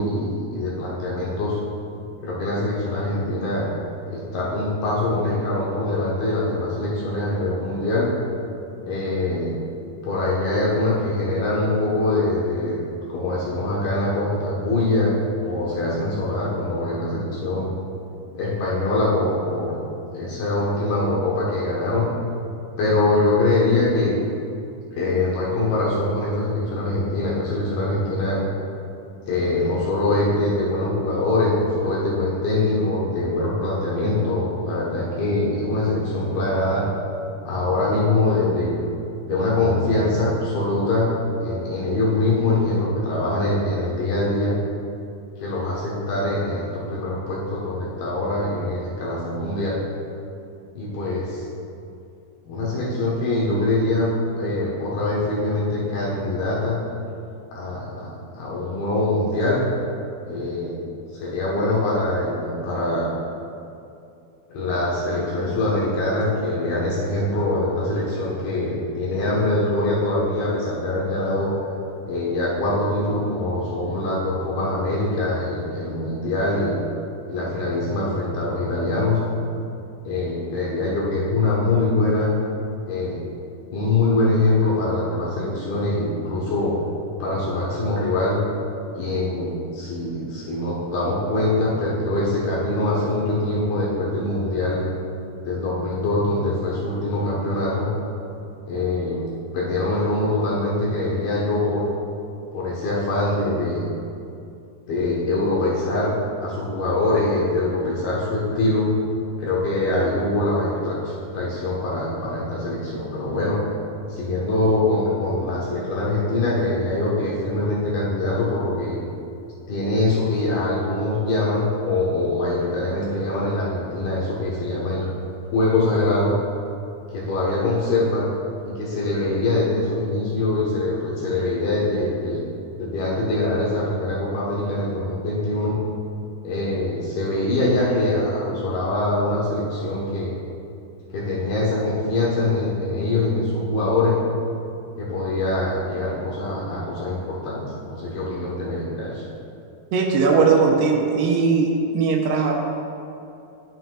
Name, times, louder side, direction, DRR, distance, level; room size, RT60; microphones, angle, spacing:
voice 1, 0.0-1.6 2.2-3.7 4.1-8.1 8.8-9.5 10.0-12.8 13.1-17.7 18.3-19.8 20.1-22.1 22.8-24.2 24.9-28.4 29.3-36.8 37.4-38.8 39.2-41.1 41.4-44.6 45.4-49.8 50.7-51.4 52.5-54.1 54.4-56.8 57.5-59.6 60.3-60.8 61.1-63.2 64.5-71.5 72.0-76.8 77.3-79.2 80.0-82.3 82.9-83.2 83.7-86.8 87.2-88.4 89.0-94.9 95.5-97.9 98.7-99.2 99.5-101.8 102.5-103.9 104.9-108.9 109.4-113.6 114.1-119.0 119.7-125.1 125.5-126.3 127.1-128.3 128.6-132.4 132.8-135.8 136.4-140.3 141.1-144.2 145.0-149.2, left 2 dB, 70° left, -6 dB, 2.8 m, -23 dB
voice 2, 149.9-151.7 151.9-152.5, right 5 dB, 80° right, 0 dB, 2.5 m, -18 dB
11.5 x 7.7 x 2.3 m, 2.6 s
omnidirectional pair, 4.9 m